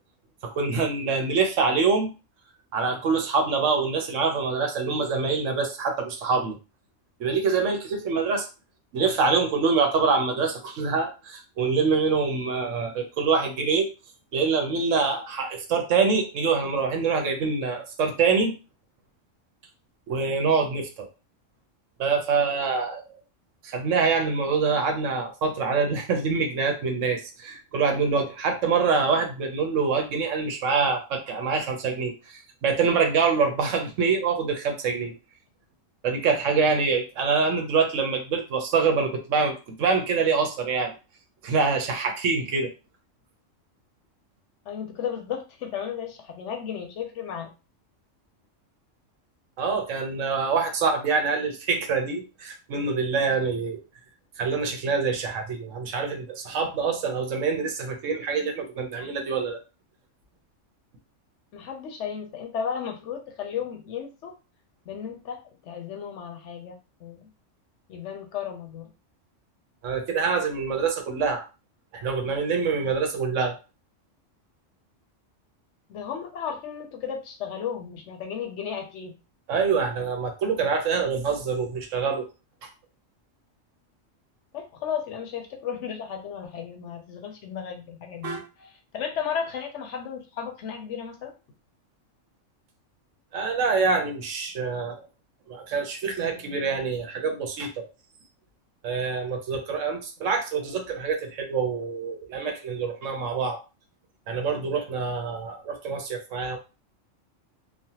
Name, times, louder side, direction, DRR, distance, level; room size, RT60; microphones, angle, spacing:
voice 1, 0.4-2.1 2.7-6.6 7.2-8.5 8.9-13.9 14.3-18.5 20.1-21.1 22.0-23.2 23.6-35.1 36.0-41.0 41.4-42.7 49.6-53.8 54.4-59.6 69.8-71.4 71.9-73.5 79.5-82.3 82.6-82.7 88.2-88.4 93.3-95.0 95.5-97.9 98.8-103.6 104.3-106.6, right 5 dB, 75° right, 4 dB, 1.1 m, -25 dB
voice 2, 44.7-47.5 61.5-64.3 64.9-67.3 67.9-68.9 75.9-79.1 84.5-91.3, left 7 dB, 70° left, 4 dB, 0.9 m, -34 dB
3.2 x 2.1 x 2.8 m, 0.31 s
omnidirectional pair, 1.3 m